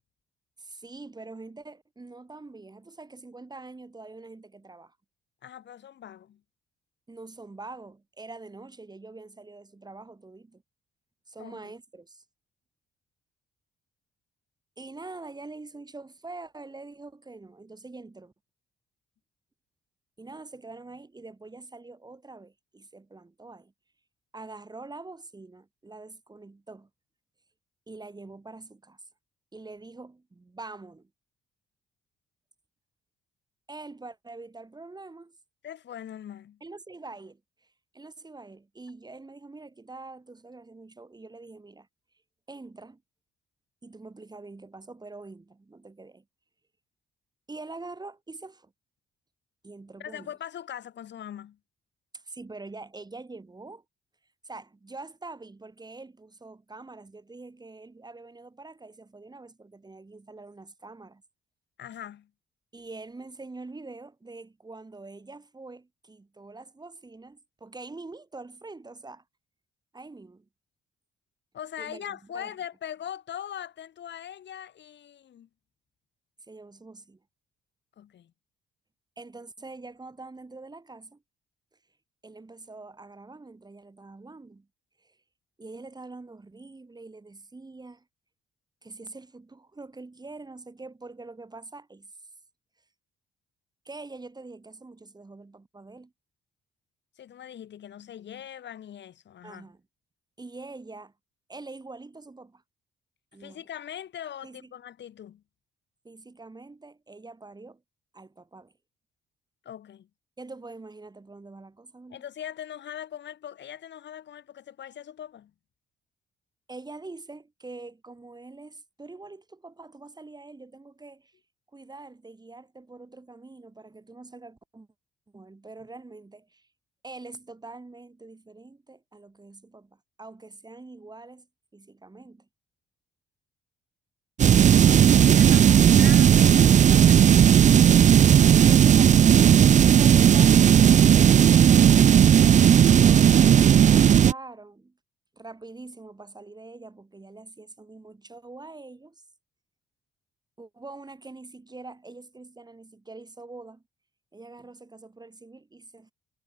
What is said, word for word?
Sí, pero gente no tan vieja. Tú sabes que cincuenta años todavía hay una gente que trabaja. Ajá, pero son vagos. No son vagos, era de noche, ya ellos habían salido de su trabajo todito. Son Ok. maestros. Y nada, ya le hizo un show feo, él le dijo que no. Entonces ella entró. Y nada, se quedaron ahí y después ya salió otra vez y se plantó ahí. Agarró la bocina, la desconectó y la llevó para su casa. Y le dijo, vámonos. Él, para evitar problemas, Te fue normal. él no se iba a ir. Él no se iba a ir. Y yo- él me dijo, mira, aquí está tu suegra haciendo un show. Y yo le dije, mira, entra y tú me explicas bien qué pasó, pero entra, no te quedes ahí. Y él agarró y se fue. Y entró Pero se con fue ella. para su casa con su mamá. Sí, pero ella, ella llevó. O sea, yo hasta vi porque él puso cámaras. Yo te dije que él había venido para acá y se fue de una vez porque tenía que instalar unas cámaras. Ajá. Y él me enseñó el video de cuando ella fue, quitó las bocinas, porque ahí mimito al frente, o sea, ahí mismo. O Y sea, le ella llevó fue, para acá. despegó todo, atento a ella y... Se llevó su bocina. Ok. Entonces, ya cuando estaban dentro de la casa, él empezó a grabar mientras ella le estaba hablando. Y ella le estaba hablando horrible y le decía que si es el futuro que él quiere, no sé qué, porque lo que pasa es que ella, yo te dije que hace mucho se dejó del papá de él. Sí, tú me dijiste que no se llevan y eso, ajá. Ajá. Y ella, él es igualito a su papá. No, ¿Físicamente o tipo en físi- actitud? físicamente, ella parió al papá de él. Ok. Ya tú puedes imaginarte por dónde va la cosa, ¿verdad? Entonces ella está enojada con él, por- ella está enojada con él porque se parecía a su papá. Ella dice que como él es, tú eres igualito a tu papá, tú vas a salir a él, yo tengo que cuidarte, guiarte por otro camino para que tú no salgas como como él, pero realmente él es totalmente diferente a lo que es su papá, aunque sean iguales físicamente. Ella está frustrada. Entonces, mira, ella llegó y ellos se juntaron rapidísimo para salir de ella porque ella le hacía eso mismo show a ellos. Hubo una que ni siquiera, ella es cristiana, ni siquiera hizo boda. Ella agarró, se casó por el civil y se fue.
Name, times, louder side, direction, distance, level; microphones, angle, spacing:
voice 1, 0.6-4.9 7.1-10.6 11.3-12.2 14.8-18.3 20.2-23.7 24.3-26.9 27.9-29.0 29.5-31.1 33.7-35.4 36.6-37.7 37.9-41.9 42.5-43.0 43.8-46.2 47.5-48.7 49.6-50.3 52.1-53.8 54.4-61.2 62.7-69.2 69.9-70.5 71.8-72.5 76.5-77.2 79.2-81.2 82.2-84.7 85.0-85.2 85.6-88.0 88.8-92.1 93.8-96.1 99.4-99.8 100.4-101.1 101.5-102.6 103.3-103.7 104.4-104.7 106.0-107.8 108.1-108.7 110.4-112.2 116.7-121.4 121.7-124.9 125.3-126.7 127.0-131.5 131.7-132.5 135.4-136.2 138.6-140.8 143.0-144.9 145.3-149.2 150.6-153.8 154.3-156.1, right 3 dB, 20° right, 3.3 m, -44 dB
voice 2, 5.4-6.4 11.4-11.7 35.6-36.6 50.0-51.6 61.8-62.3 71.5-75.5 78.0-78.3 97.2-99.7 103.4-105.4 109.6-110.1 112.1-115.5 134.9-135.6 136.0-138.0, left 10 dB, 65° left, 2.9 m, -41 dB
sound 1, 134.4-144.3, right 9 dB, 40° right, 0.4 m, -16 dB
cardioid pair, 90°, 20 cm